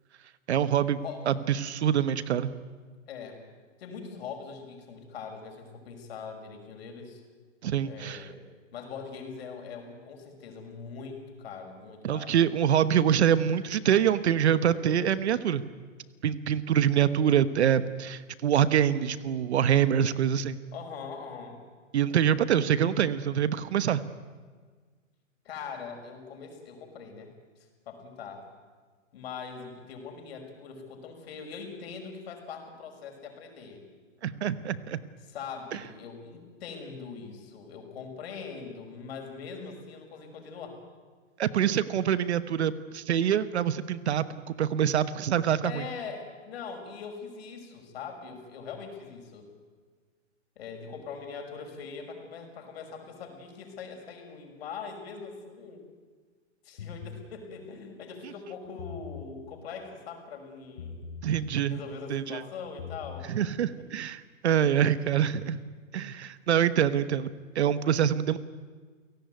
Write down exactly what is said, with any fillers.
É um hobby Ó, absurdamente caro. é. Tem muitos hobbies hoje em dia que são muito caros, né? Se a gente for pensar direitinho neles. Sim. É, mas board games é, é um, com certeza, muito caro, muito Tanto caro. que um hobby que eu gostaria muito de ter e eu não tenho dinheiro pra ter é miniatura. Pin- Pintura de miniatura, é, tipo wargame, tipo Warhammer, essas coisas assim. Aham, aham. E eu não tenho dinheiro pra ter, eu sei que eu não tenho, então não tem nem por que começar. Cara, eu comecei, eu comprei, né? Pra pintar. Mas eu pintei uma miniatura, ficou tão feio. E eu entendo que faz parte do processo de aprender. Sabe? Eu entendo isso, eu compreendo, mas mesmo assim eu não consigo continuar. É por isso que você compra miniatura feia pra você pintar, pra começar, porque você sabe que ela vai ficar ruim. É, não, e eu fiz isso, sabe? Eu, eu realmente fiz isso. É, de comprar uma miniatura feia pra, come, pra começar, porque eu sabia que ia sair, ia sair ruim. Mas mesmo assim, eu ainda, ainda fica um pouco complexo, sabe? Pra mim Entendi, resolver essa entendi. situação e tal. Ai, ai, cara. Não, eu entendo, eu entendo. É um processo muito demorado.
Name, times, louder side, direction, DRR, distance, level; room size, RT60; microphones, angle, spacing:
voice 1, 0.5-2.5 7.6-8.2 12.0-15.6 16.2-20.6 21.9-24.0 34.2-35.0 41.4-45.8 61.2-61.8 62.1-62.4 63.3-65.6 65.9-67.3 67.5-68.4, right 9 dB, 55° right, 14 dB, 1.2 m, -25 dB
voice 2, 1.0-1.4 3.1-3.5 3.8-7.2 7.8-8.4 8.7-12.4 20.7-21.6 25.4-27.3 27.6-28.4 29.1-33.8 35.2-40.8 45.6-49.5 50.6-55.8 56.6-61.0 61.7-63.9, left 5 dB, 50° left, 4 dB, 6.0 m, -42 dB
sound 1, 56.8-57.3 58.6-59.3 60.8-61.3 62.6-63.3, left 6 dB, 65° left, 3.4 m, -41 dB
29.5 x 17.5 x 9.4 m, 1.5 s
hypercardioid pair, 155°, 39 cm